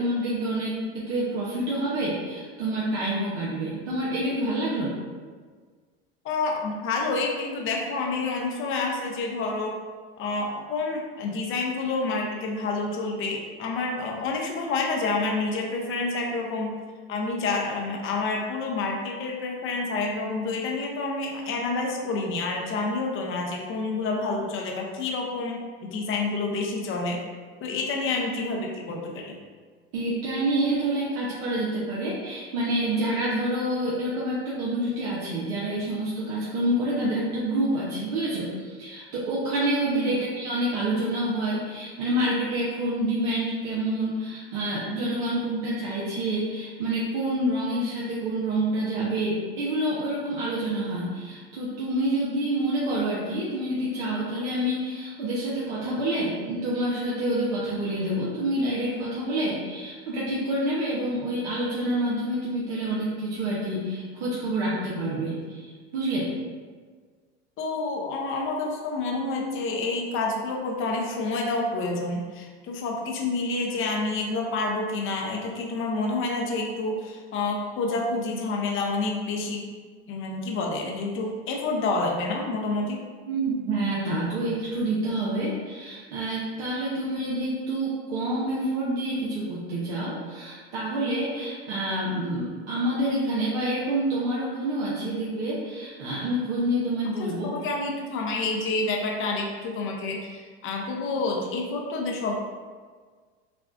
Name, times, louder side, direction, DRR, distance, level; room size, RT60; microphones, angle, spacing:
voice 1, 0.0-4.9 29.9-66.3 83.3-97.5, right 1 dB, 80° right, -6 dB, 1.0 m, -27 dB
voice 2, 6.2-9.7 10.2-16.7 17.1-27.2 27.6-29.4 39.9-40.1 67.6-79.6 80.1-83.0 97.2-102.3, left 3 dB, 40° left, 0 dB, 0.8 m, -28 dB
6.8 x 2.3 x 2.5 m, 1.5 s
hypercardioid pair, 95°, 32 cm